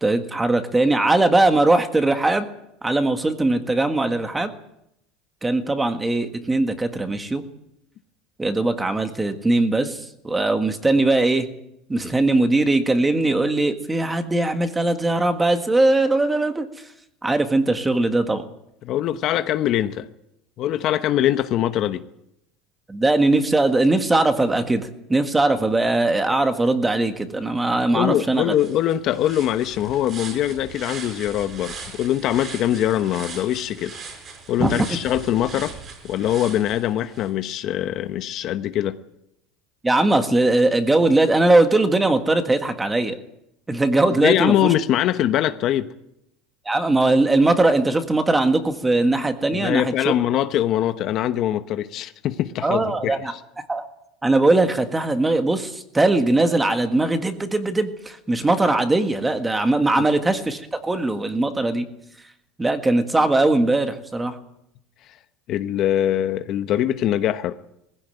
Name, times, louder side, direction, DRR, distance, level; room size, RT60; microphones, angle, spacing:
voice 1, 0.0-2.5 2.8-4.5 5.4-7.4 8.4-11.5 11.9-16.7 17.2-18.4 22.9-28.5 34.6-35.0 39.8-43.2 43.7-44.7 46.6-49.9 52.6-53.3 53.7-53.8 54.2-61.9 62.6-64.4, right 2 dB, 10° right, 8 dB, 1.7 m, -20 dB
voice 2, 18.8-20.1 20.6-22.0 27.9-34.0 34.5-35.7 36.0-39.0 44.2-45.9 49.5-53.4 65.5-67.5, left 11 dB, 45° left, 10 dB, 1.0 m, -23 dB
sound 1, 28.1-28.2 28.5-37.3, right 5 dB, 30° right, 5.7 m, -39 dB
20.0 x 16.0 x 9.2 m, 0.81 s
cardioid pair, 150°, 0 cm